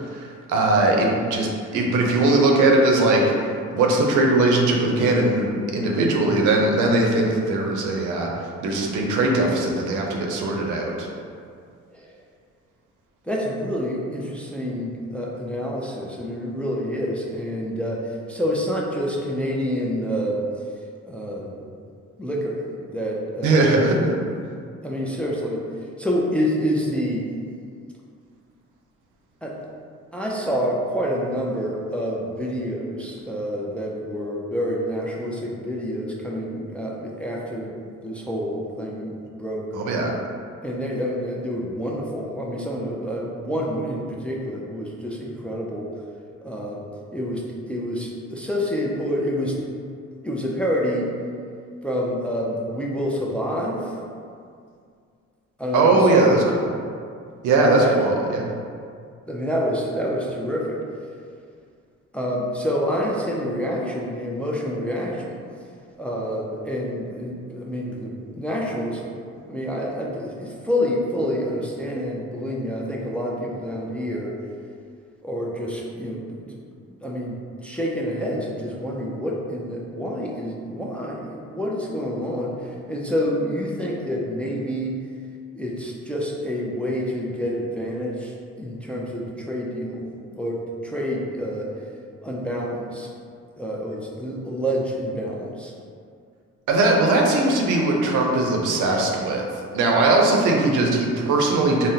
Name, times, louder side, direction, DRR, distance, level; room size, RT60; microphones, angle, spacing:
voice 1, 0.0-8.3 8.6-11.1 23.4-24.0 39.7-40.1 55.7-56.4 57.4-58.4 96.7-99.5 99.7-101.9, right 2 dB, 85° right, 0 dB, 0.6 m, -20 dB
voice 2, 13.2-20.4 21.1-21.6 22.2-23.7 23.9-24.1 24.8-25.6 26.0-27.3 29.4-29.6 30.1-39.7 40.6-45.9 46.4-46.9 47.1-49.5 50.2-51.1 51.8-53.9 55.6-56.5 57.6-58.0 59.3-60.8 62.1-65.4 66.0-69.2 69.5-74.3 75.2-76.6 77.0-84.9 85.6-88.3 88.6-91.7 92.2-93.1 93.6-95.7, equal, 5° left, -3 dB, 0.4 m, -27 dB
3.5 x 2.0 x 2.7 m, 2.2 s
cardioid pair, 90°, 30 cm